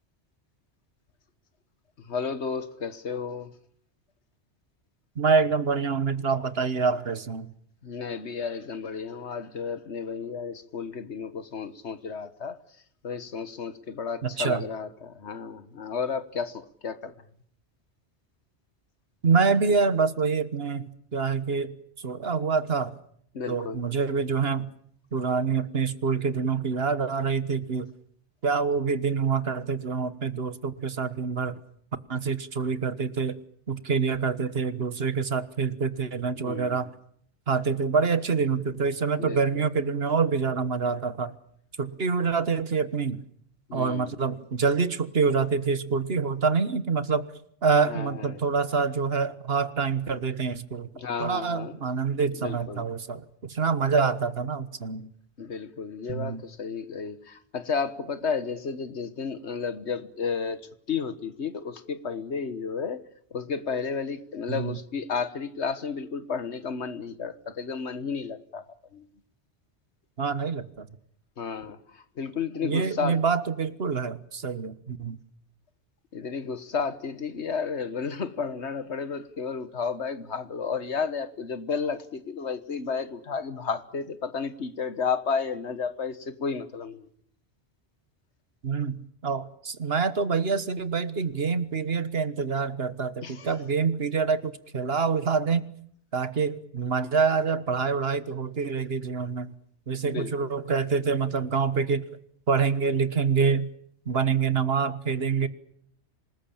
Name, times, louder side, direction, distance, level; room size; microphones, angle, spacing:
voice 1, 2.0-3.5 7.8-12.6 13.0-17.1 23.3-23.8 36.4-36.9 39.2-39.4 43.7-44.2 47.9-48.4 50.9-51.7 52.4-52.9 55.4-60.6 60.9-63.0 63.3-68.6 68.9-69.1 71.4-73.2 76.1-87.1 93.2-93.5 100.0-100.3 105.4-105.5, left 5 dB, 75° left, 1.6 m, -32 dB
voice 2, 5.1-7.5 14.2-14.6 19.2-23.0 23.5-24.7 25.1-27.9 28.4-31.5 32.1-33.4 33.7-36.9 37.5-41.3 41.8-43.2 43.7-47.3 47.6-50.9 51.2-55.1 56.1-56.4 64.5-64.8 70.2-70.9 72.6-75.2 88.6-95.7 96.1-99.5 99.9-102.0 102.5-103.7 104.1-105.5, right 5 dB, 60° right, 1.5 m, -26 dB
26.5 x 20.0 x 8.7 m
omnidirectional pair, 1.2 m